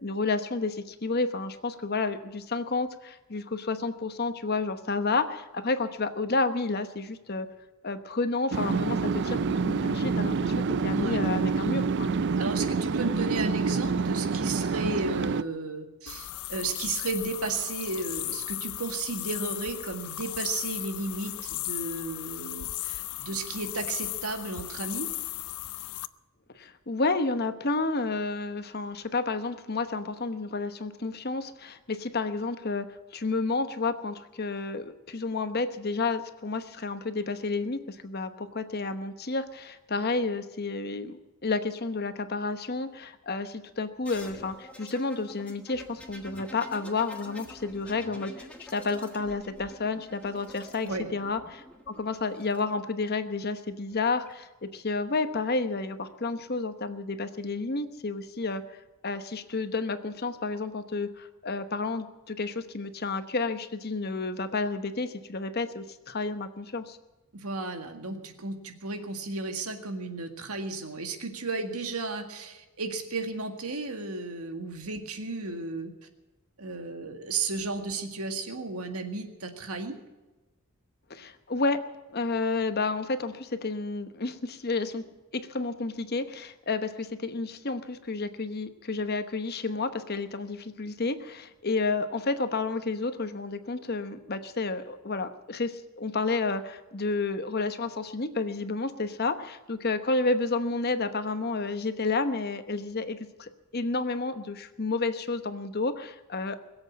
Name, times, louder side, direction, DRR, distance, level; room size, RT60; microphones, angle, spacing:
voice 1, 0.0-7.5 7.8-12.1 26.6-32.9 33.1-54.5 54.7-58.6 59.0-67.0 81.1-81.8 82.1-85.0 85.3-106.6, left 3 dB, 45° left, 9 dB, 1.0 m, -31 dB
sound 1, 8.5-15.4, right 4 dB, 50° right, 0.4 m, -27 dB
voice 2, 12.4-25.1 50.8-51.1 67.3-75.9 76.6-79.9, right 3 dB, 85° right, 5 dB, 1.9 m, -34 dB
sound 2, 16.1-26.1, left 16 dB, 85° left, 0.5 m, -36 dB
sound 3, 44.0-52.6 53.7-54.3, left 1 dB, 5° left, 1.5 m, -48 dB
21.5 x 8.0 x 8.5 m, 1.1 s
head